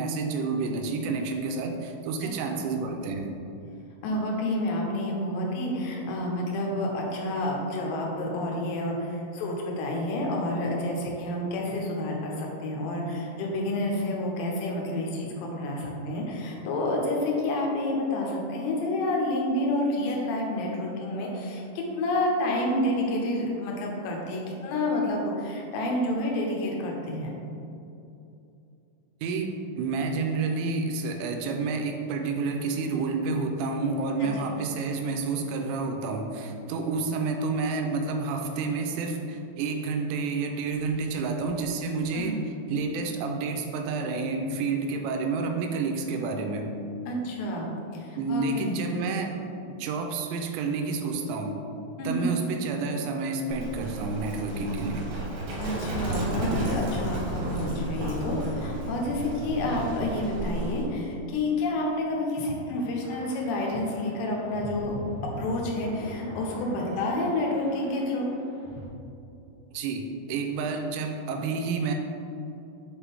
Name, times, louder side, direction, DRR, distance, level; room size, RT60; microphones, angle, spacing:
voice 1, 0.0-3.3 29.2-42.4 42.7-46.7 48.2-49.3 49.8-51.6 52.0-55.1 69.7-72.0, right 4 dB, 90° right, 3 dB, 2.9 m, -29 dB
voice 2, 2.2-2.6 4.0-27.3 34.2-34.4 42.1-42.4 47.1-47.7 47.9-48.8 52.0-52.3 55.6-64.9 65.4-68.3, left 1 dB, 80° left, -1 dB, 3.1 m, -29 dB
Livestock farm animals working animals, 53.5-60.8, right 1 dB, 70° right, 1.7 m, -32 dB
sound 1, 63.0-68.9, equal, 60° left, 2.1 m, -41 dB
7.3 x 4.4 x 3.5 m, 2.7 s
omnidirectional pair, 5.1 m